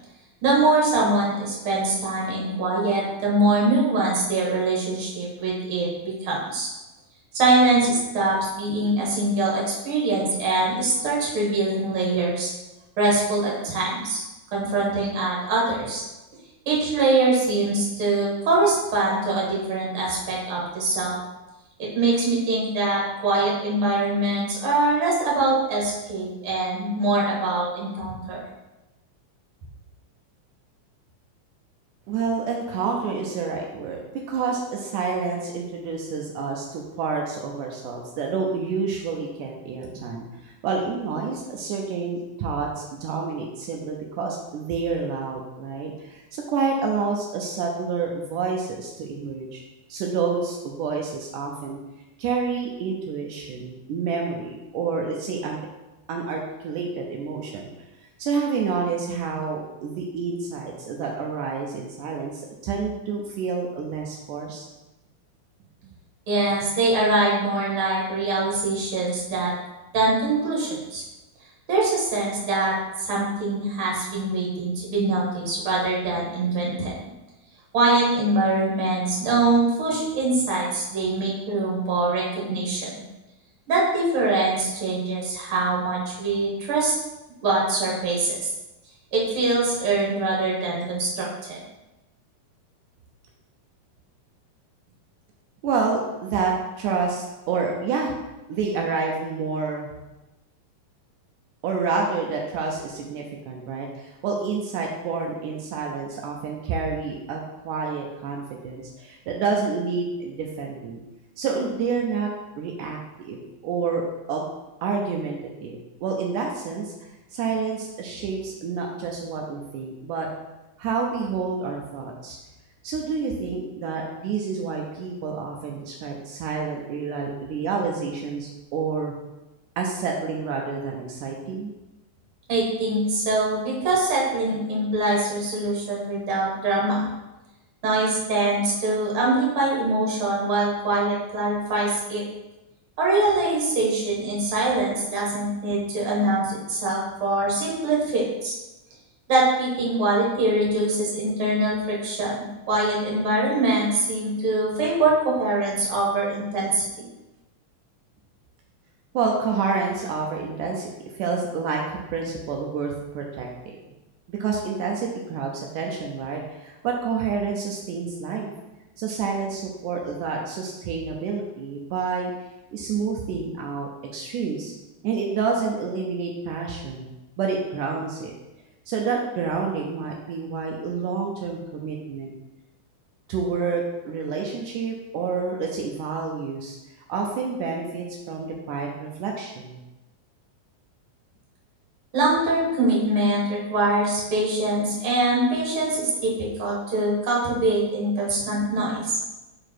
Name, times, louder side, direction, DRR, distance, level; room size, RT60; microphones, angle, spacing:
voice 1, 0.4-6.7 7.3-12.5 13.0-14.2 14.5-16.0 16.7-21.2 21.8-28.4 66.3-69.5 69.9-71.0 71.7-76.9 77.7-82.9 83.7-86.9 87.4-88.3 89.1-91.6 132.5-137.1 137.8-142.2 143.0-148.5 149.3-152.3 152.7-156.8 192.1-199.2, right 2 dB, 50° right, -4 dB, 2.2 m, -23 dB
voice 2, 32.1-34.0 34.3-49.6 49.9-51.8 52.2-55.6 56.1-57.7 58.2-64.7 95.6-98.1 98.5-99.9 101.6-111.0 111.4-112.3 112.6-114.5 114.8-116.9 117.3-120.3 120.8-122.4 122.8-129.1 129.8-131.7 159.1-160.9 161.2-163.8 164.3-168.5 169.0-172.3 172.7-174.7 175.0-177.1 177.4-178.3 178.9-182.3 183.3-186.8 187.1-189.8, right 5 dB, 80° right, 0 dB, 2.2 m, -28 dB
4.9 x 4.9 x 4.4 m, 1.0 s
omnidirectional pair, 3.7 m